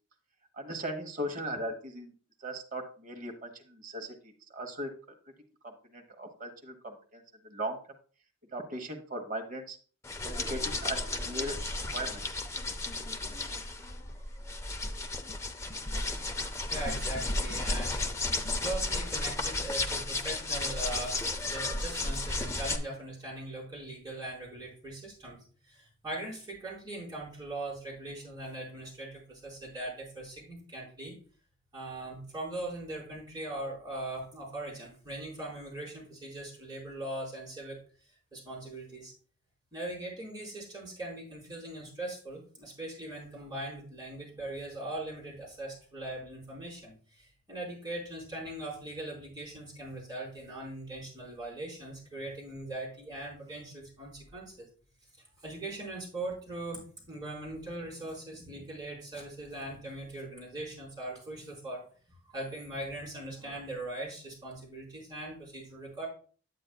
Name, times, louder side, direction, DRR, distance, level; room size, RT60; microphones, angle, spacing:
voice 1, 0.6-2.1 2.4-4.9 5.6-7.8 8.5-9.8 10.2-11.6 11.9-12.4, right 1 dB, 40° right, 5 dB, 1.2 m, -38 dB
sound 1, 10.0-22.8, left 2 dB, 15° left, 0.5 m, -33 dB
voice 2, 16.7-18.0 18.6-25.4 25.6-31.2 31.7-37.8 38.3-39.1 39.7-54.7 55.4-61.9 62.2-66.1, right 1 dB, 20° right, -5 dB, 4.6 m, -40 dB
9.2 x 8.3 x 2.3 m, 0.41 s
head